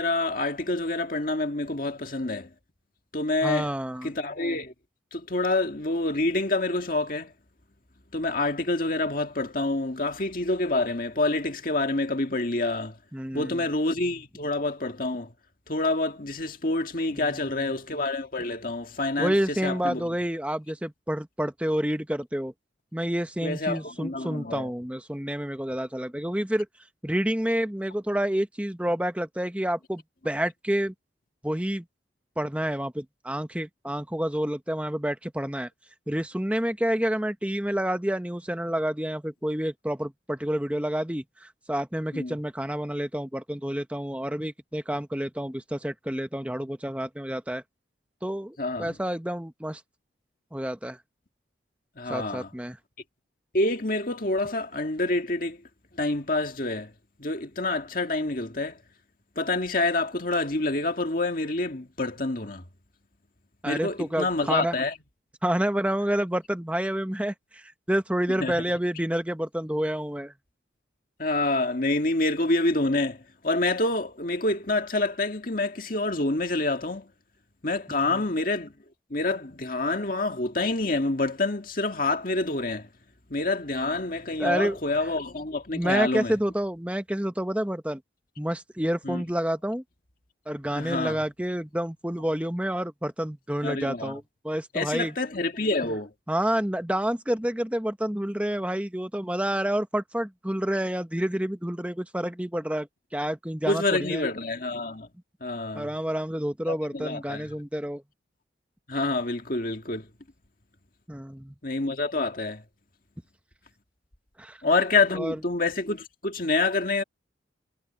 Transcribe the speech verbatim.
Articles वगैरह पढ़ना मैं मेरे को बहुत पसंद है। तो मैं हाँ। किताबें, तो थोड़ा वो रीडिंग का मेरे को शौक है। तो मैं आर्टिकल्स वगैरह बहुत पढ़ता हूँ काफ़ी चीज़ों के बारे में, पॉलिटिक्स के बारे में कभी पढ़ लिया। वो तो मैं हम्म। रोज़ ही थोड़ा बहुत पढ़ता हूँ। थोड़ा बहुत जैसे स्पोर्ट्स में ही क्या चल रहा है उसके बारे में पढ़ लेता हूँ, फाइनेंस वही जैसे सेम आपने बात हो बोला, गई, आप जैसे पढ़ पढ़ते हो, रीड करते हो, मैं ये सेम वैसे चीज आपको सुन सुनना सुनता पसंद है। हूँ। मैं सुनने में मेरे को ज्यादा अच्छा लगता है, क्योंकि फिर रीडिंग में मेरे को थोड़ा एक चीज ड्रॉबैक लगता है कि आपको बैठ के वही पढ़ना है, वहां पे आंखें आंखों का जोर लगता है, वहां पे बैठ के पढ़ना है। रे सुनने में क्या है कि अगर मैं टीवी में लगा दिया, न्यूज चैनल लगा दिया, या फिर कोई भी एक प्रॉपर पर्टिकुलर वीडियो लगा दी, साथ में मैं किचन हम्म। में खाना बना लेता हूँ, बर्तन धो लेता हूँ, और भी कितने काम कर लेता हूँ, बिस्तर सेट कर लेता हूँ, झाड़ू पोछा साथ में हो जाता है। तो हाँ वैसा एकदम मस्त हो जाता है साथ साथ हाँ। में। ए- एक मेरे को थोड़ा सा अंडररेटेड एक टाइम पास जो है, जो इतना अच्छा टाइम निकलता है, पता नहीं शायद आपको थोड़ा अजीब लगेगा, पर वो है मेरे लिए बर्तन धोना। मेरे अरे को तो क्या, इतना मजा खाना आता है। खाना बनाऊंगा तो बर्तन भाई, अभी मैं जस्ट थोड़ी देर पहले अभी डिनर के बर्तन धोया हूँ मैं। हाँ नहीं नहीं, मेरे को भी अभी धोने हैं। और मैं तो, मेरे को इतना अच्छा लगता है क्योंकि मैं किसी और जोन में चले जाता हूँ। मैं काम, हम्म। मेरे मेरा ध्यान वहाँ होता ही नहीं है, मैं बर्तन सिर्फ हाथ मेरे धो रहे हैं, मेरा ध्यान मैं कहीं अरे और खोया हुआ होता हूँ अपने मैं ख्यालों कैसे में। धोता हूँ, मैं कैसे धोता हूँ पता है बर्तन? मस्त हम्म। ईयरफोन्स लगाता हूँ, और गाने लगा हाँ। के एकदम फुल वॉल्यूम में, और बर्तन धोने लग अरे जाता वाह, हूँ मस्त ऐसे भाई। लगता है थेरेपी है वो। हाँ, डांस करते करते बर्तन धुल रहे हैं भाई, जो तो मजा आ रहा है, और फटफट धुल रहे हैं या धीरे धीरे भी धुल रहे हैं, कुछ फर्क नहीं पड़ रहा, क्या कहीं कुछ जाना फर्क थोड़ी नहीं ना है। पड़ रहा है, हाँ हाँ। आराम आराम से धोते रहो काफी मजा बर्तन, आता गाने है। सुनते रहो। हाँ हाँ, बिल्कुल बिल्कुल। हम्म। नहीं, मजा तो आता है। और क्या, तुम और तुम वैसे कुछ कुछ नया करने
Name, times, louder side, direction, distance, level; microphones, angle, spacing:
voice 1, 0.0-2.5 3.1-3.7 4.0-4.7 5.1-7.3 8.1-13.0 13.3-15.3 15.7-20.0 23.4-24.7 42.1-42.4 48.6-49.0 52.0-52.5 53.5-55.6 56.0-56.9 57.2-58.8 59.4-62.6 63.6-64.9 68.3-68.6 71.2-77.1 77.6-78.7 79.1-82.9 83.3-86.3 89.0-89.2 90.8-91.2 93.6-94.1 94.7-96.1 103.7-105.1 105.4-105.9 106.7-107.5 108.9-110.1 111.6-112.6 114.6-117.0, left 2 dB, 45° left, 2.0 m, -27 dB
voice 2, 3.4-4.1 13.1-13.6 17.1-17.7 19.2-22.5 22.9-26.7 27.0-30.9 31.4-31.8 32.4-35.7 36.1-47.6 48.2-49.8 50.5-51.0 52.1-52.8 63.6-64.8 65.4-70.3 77.9-78.2 84.4-84.8 85.7-88.0 88.4-89.8 90.5-95.1 96.3-104.2 105.7-108.0 111.1-111.5 114.4-114.6 115.1-115.4, equal, 5° right, 1.0 m, -29 dB
head